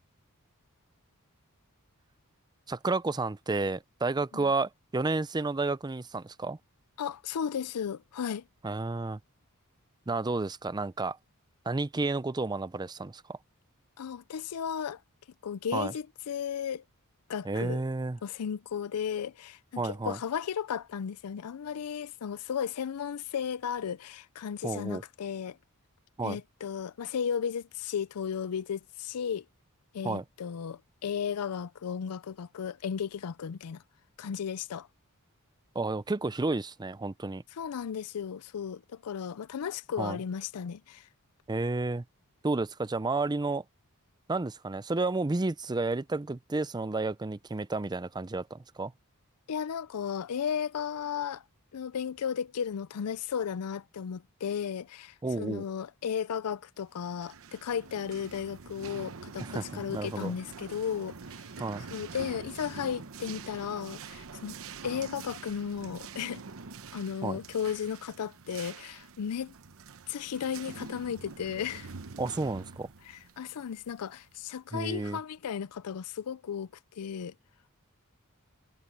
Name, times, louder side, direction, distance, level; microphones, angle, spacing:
voice 1, 2.7-6.6 8.6-9.2 10.1-11.2 11.7-13.4 15.7-15.9 17.4-18.2 19.8-20.2 24.6-25.0 26.2-26.4 30.0-30.2 35.7-37.4 40.0-40.2 41.5-42.0 42.4-43.6 44.3-48.9 55.2-55.7 59.4-60.3 61.6-61.9 67.2-67.4 72.2-72.9 74.7-75.2, right 3 dB, 20° right, 0.5 m, -31 dB
voice 2, 7.0-8.4 14.0-15.0 15.4-16.8 17.3-17.8 18.2-25.6 26.2-29.4 29.9-33.8 34.2-34.9 37.6-41.1 49.5-51.4 51.7-61.1 61.9-64.5 64.8-66.4 66.9-69.5 70.1-71.9 73.1-77.3, left 7 dB, 85° left, 0.4 m, -35 dB
sound 1, 57.0-74.4, right 5 dB, 65° right, 0.9 m, -46 dB
head